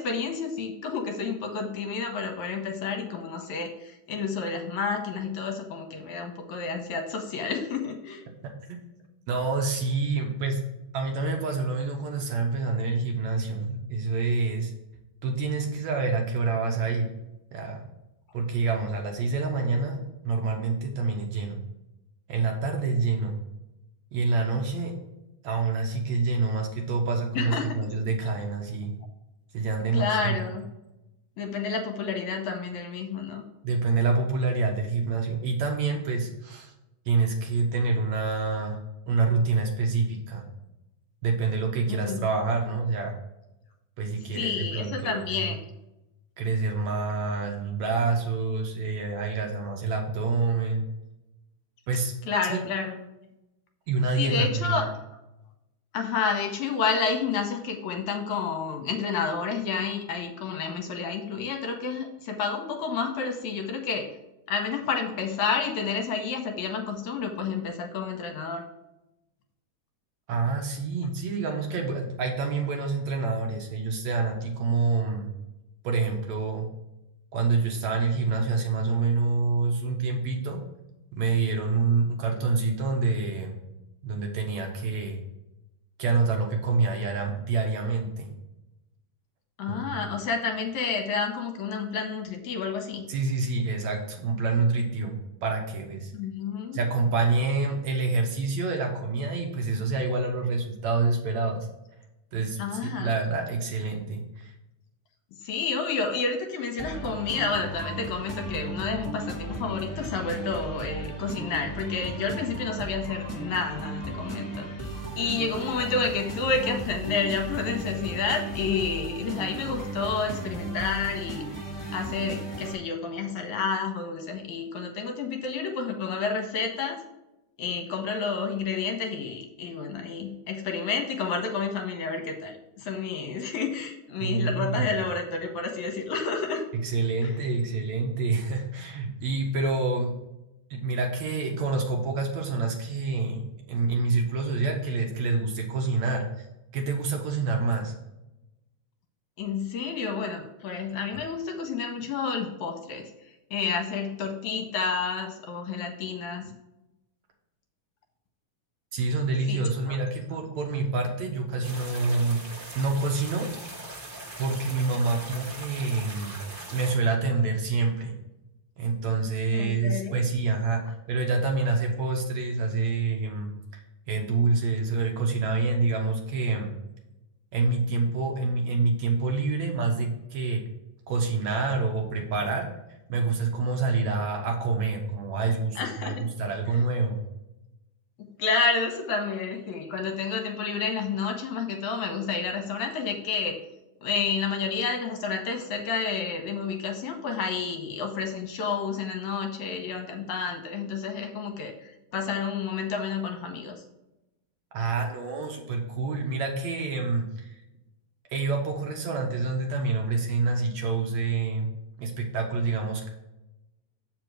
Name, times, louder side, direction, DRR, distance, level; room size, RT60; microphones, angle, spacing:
voice 1, 0.0-8.2 27.4-27.7 29.9-30.6 31.4-33.4 41.9-42.3 44.3-45.6 52.3-53.0 54.2-54.9 55.9-64.1 64.5-68.6 89.6-93.1 96.1-96.8 102.6-103.1 105.4-121.4 121.9-127.0 127.6-136.6 137.2-137.4 149.4-153.1 153.5-156.5 159.5-160.0 169.5-170.2 185.8-186.2 188.4-193.6 194.0-203.8, left 5 dB, 70° left, 4 dB, 2.2 m, -30 dB
voice 2, 9.3-10.6 10.9-14.7 15.2-17.1 17.5-17.9 18.3-20.0 20.2-21.6 22.3-23.4 24.1-24.9 25.4-28.9 29.5-30.4 33.6-36.7 37.1-38.8 39.1-40.5 41.2-43.1 44.0-45.5 46.4-50.8 51.9-52.1 52.5-52.6 53.9-54.8 70.3-75.3 75.8-76.7 77.3-80.6 81.1-83.6 84.0-85.2 86.0-88.3 89.7-90.0 93.1-95.2 95.4-96.1 96.7-101.7 102.3-104.5 134.2-134.9 136.8-140.1 140.7-146.5 146.7-147.9 158.9-162.4 162.7-163.5 164.4-166.4 166.7-168.1 168.8-173.5 174.1-176.8 177.5-180.6 181.1-182.7 183.1-187.2 204.7-207.6 208.3-211.7 212.0-213.1, right 4 dB, 65° right, 2 dB, 2.1 m, -27 dB
sound 1, 106.8-122.7, right 1 dB, 10° right, 1.3 m, -35 dB
sound 2, 161.6-167.0, right 1 dB, 85° right, 0.4 m, -41 dB
7.6 x 5.1 x 4.7 m, 0.92 s
omnidirectional pair, 3.7 m